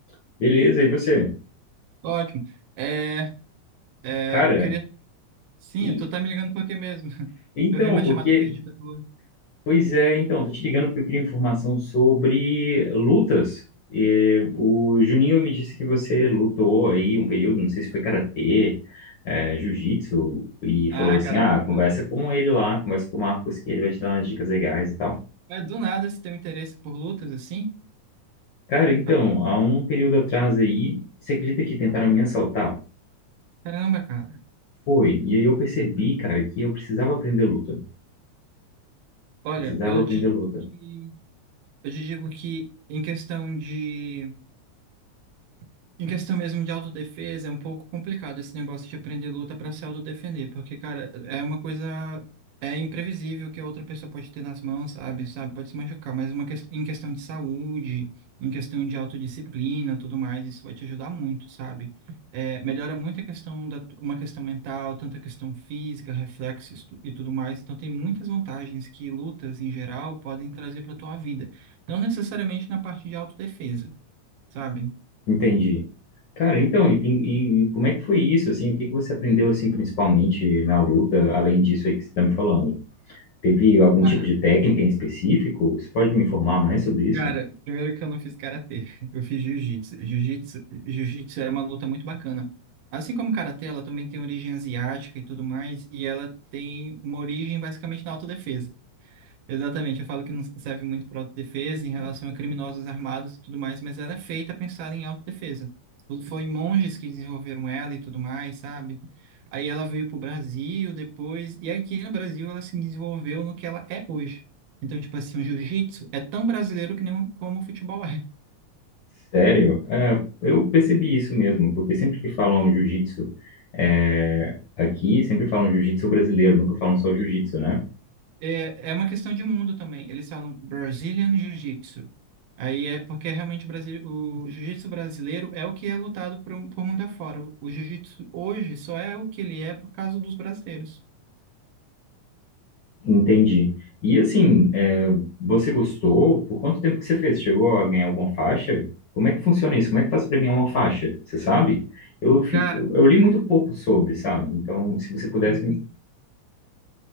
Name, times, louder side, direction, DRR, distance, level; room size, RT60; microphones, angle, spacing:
voice 1, 0.4-1.3 4.3-4.7 5.8-6.0 7.6-8.4 9.7-13.6 13.9-25.2 28.7-31.0 31.2-32.8 34.9-37.8 39.7-40.7 75.3-75.8 76.4-82.8 83.1-87.2 119.3-127.8 143.0-143.7 144.0-148.8 149.2-155.8, left 2 dB, 70° left, -1 dB, 1.0 m, -21 dB
voice 2, 2.0-3.3 4.0-4.8 5.6-7.3 7.7-9.1 14.5-14.6 20.9-21.9 25.5-27.7 29.1-29.2 31.9-32.1 33.6-34.4 39.4-40.2 40.8-41.1 41.8-44.3 46.0-52.2 52.6-58.1 58.4-61.9 62.3-73.9 74.5-74.9 84.0-84.3 87.1-92.5 92.9-98.7 99.1-105.7 106.1-109.0 109.2-114.4 114.8-118.2 127.1-127.5 128.4-132.1 132.6-141.0 152.5-152.8 155.5-155.8, right 6 dB, 75° right, 4 dB, 2.0 m, -31 dB
5.6 x 3.2 x 2.8 m, 0.34 s
omnidirectional pair, 3.4 m